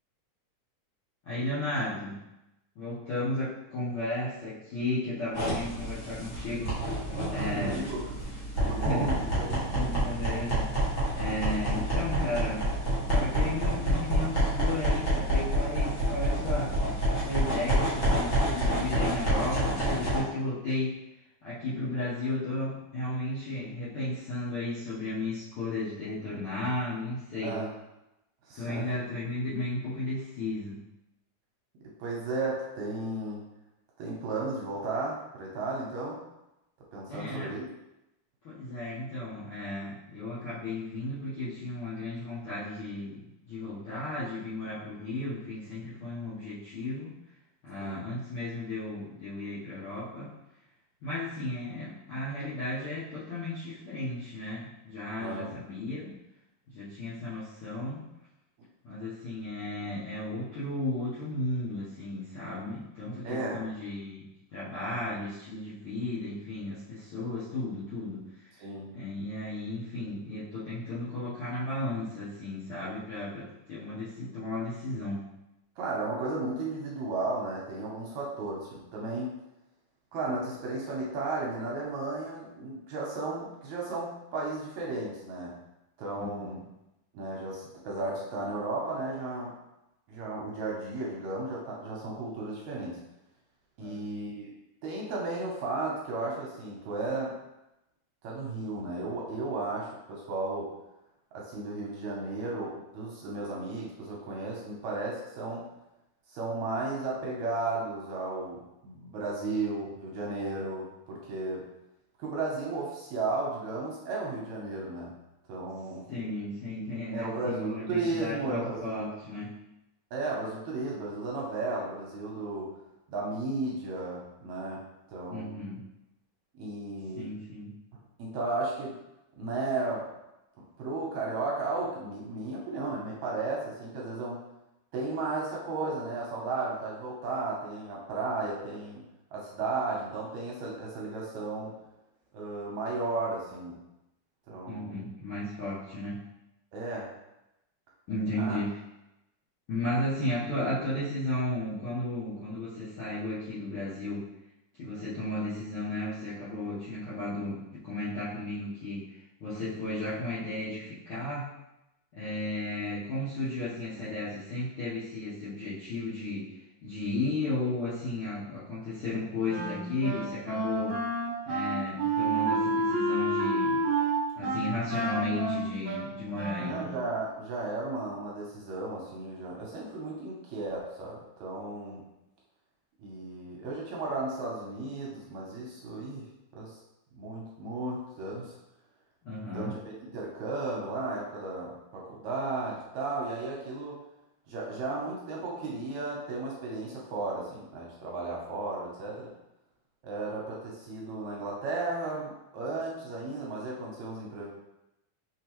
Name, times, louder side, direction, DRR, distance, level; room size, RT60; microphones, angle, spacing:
voice 1, 1.2-2.2 2.7-6.8 7.3-7.9 8.8-9.1 9.7-10.7 11.1-12.6 13.1-16.7 17.2-21.0 21.4-27.5 28.6-30.8 37.1-37.5 38.4-43.2 43.4-47.1 47.6-50.3 51.0-56.1 56.7-58.1 58.8-64.2 64.5-68.2 68.9-75.2 86.2-86.6 93.8-94.0 116.1-119.5 125.3-125.8 127.1-127.7 144.7-146.2 148.1-148.8 149.7-154.2 154.8-161.5 162.1-166.5 166.8-171.0 171.5-173.8 174.4-176.8 189.2-189.7, left 2 dB, 70° left, -10 dB, 1.3 m, -34 dB
sound 1, 5.3-20.2, right 1 dB, 45° left, 1.0 m, -28 dB
voice 2, 7.5-8.3 8.5-9.6 27.4-27.7 28.5-28.9 31.8-33.4 34.0-36.2 36.9-37.7 47.8-48.1 55.2-55.6 63.2-63.6 68.6-68.9 75.8-79.3 80.1-85.6 86.0-86.6 87.1-89.6 90.1-93.0 93.8-94.5 94.8-97.3 98.2-100.7 101.3-105.6 106.3-111.7 112.2-115.1 115.5-116.1 117.1-119.1 120.1-122.7 123.1-125.6 126.5-127.3 128.2-129.0 129.4-130.1 130.8-134.4 134.9-139.0 139.3-141.7 142.3-143.8 144.5-145.0 146.7-147.1 148.4-148.6 164.0-164.2 175.1-175.4 176.6-182.1 183.0-186.3 186.5-186.8 187.1-188.6 189.5-189.8 190.1-194.0 194.5-199.3 200.0-204.5, right 3 dB, 75° right, -3 dB, 1.9 m, -34 dB
Wind instrument woodwind instrument, 169.5-176.9, right 2 dB, 50° right, 1.6 m, -29 dB
5.2 x 3.5 x 3.0 m, 0.90 s
omnidirectional pair, 3.8 m